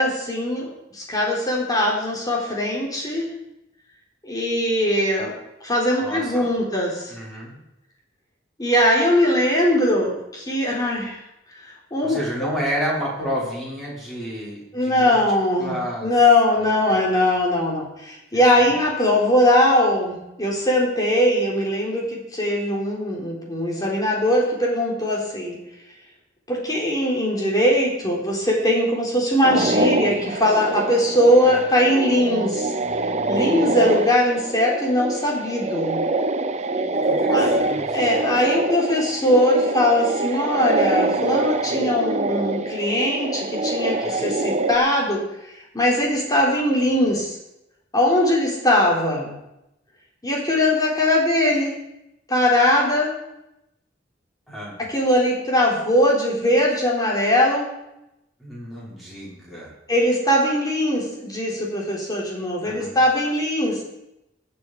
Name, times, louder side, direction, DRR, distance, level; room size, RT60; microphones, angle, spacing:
voice 1, 0.0-3.3 4.2-5.3 5.6-7.0 8.6-11.2 11.9-12.5 14.7-15.7 16.0-25.6 26.5-32.7 33.3-36.0 37.3-37.5 37.9-45.2 45.7-47.4 47.9-49.3 50.2-51.7 52.3-53.1 54.9-57.7 59.9-63.8, left 1 dB, 20° left, -3 dB, 4.0 m, -20 dB
voice 2, 6.0-6.5 7.1-7.6 12.0-15.2 15.6-16.1 16.6-17.0 18.3-18.4 37.0-38.2 43.9-44.3 54.5-54.8 58.4-59.7 62.6-62.9, equal, ahead, -8 dB, 5.8 m, -31 dB
sound 1, 29.4-44.8, right 2 dB, 35° right, 0.7 m, -24 dB
20.5 x 7.0 x 4.9 m, 0.88 s
head